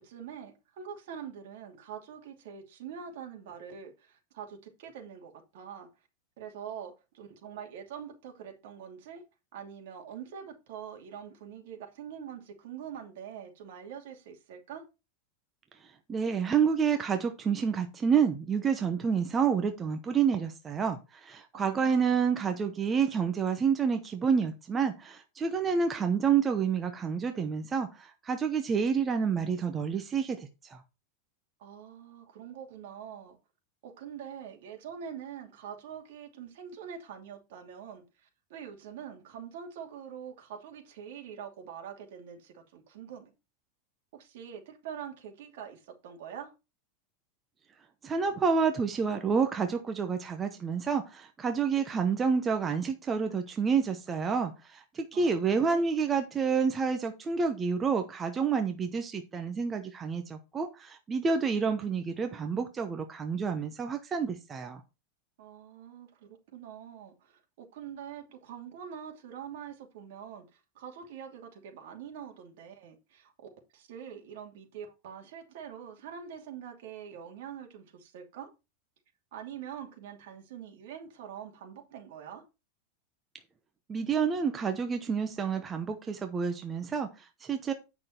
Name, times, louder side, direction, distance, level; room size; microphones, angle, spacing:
voice 1, 0.0-5.9 6.4-9.2 9.5-14.8 21.5-22.2 31.6-33.4 33.8-43.3 44.1-46.5 55.1-55.8 65.4-78.5 79.3-82.4, right 8 dB, 65° right, 2.7 m, -44 dB
voice 2, 15.8-30.8 48.0-64.8 83.9-87.7, right 6 dB, 15° right, 0.8 m, -29 dB
9.0 x 5.9 x 4.4 m
supercardioid pair, 160°, 0 cm